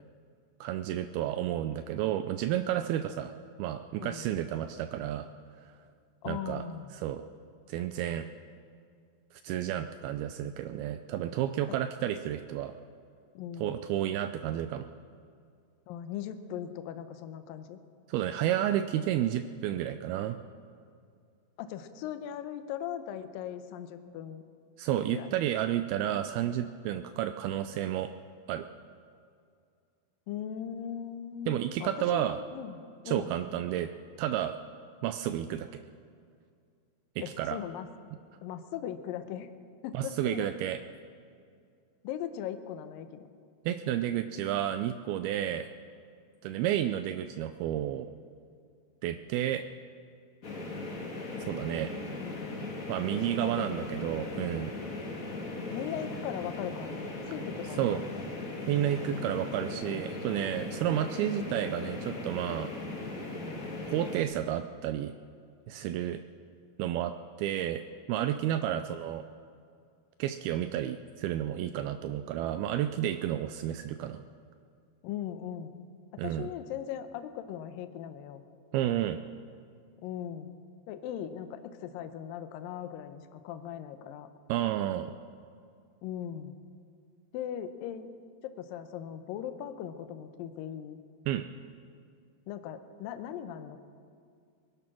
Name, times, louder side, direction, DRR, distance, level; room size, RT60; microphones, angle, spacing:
voice 1, 0.6-3.3 3.6-5.3 6.3-6.6 6.9-7.2 7.7-8.3 9.3-12.7 13.6-14.9 18.1-20.4 24.8-28.1 28.5-28.7 31.5-32.4 33.1-33.9 34.2-34.6 35.0-35.8 37.2-37.6 39.9-40.8 43.7-45.7 46.4-48.1 49.0-49.7 51.5-51.9 52.9-54.7 57.8-58.0 58.7-62.7 63.9-65.1 65.7-66.2 66.8-67.1 67.4-67.8 68.1-69.2 70.2-74.2 76.2-76.5 78.7-79.2 84.5-85.1 91.3-91.5, right 11 dB, 85° right, 10 dB, 2.2 m, -31 dB
voice 2, 6.2-6.9 11.7-11.8 13.4-13.7 15.9-17.8 21.6-24.4 25.1-25.3 30.3-31.5 31.8-33.3 37.2-37.9 38.4-39.5 39.8-40.5 42.0-43.3 52.2-52.6 53.4-54.0 55.7-58.3 68.8-69.0 75.0-75.8 76.1-78.4 80.0-80.6 80.9-84.3 86.0-86.5 87.3-88.1 88.4-91.0 92.5-93.8, left 10 dB, 80° left, 9 dB, 2.1 m, -39 dB
sound 1, 50.4-64.2, left 2 dB, 60° left, 0.8 m, -38 dB
21.0 x 11.0 x 6.1 m, 2.3 s
omnidirectional pair, 4.8 m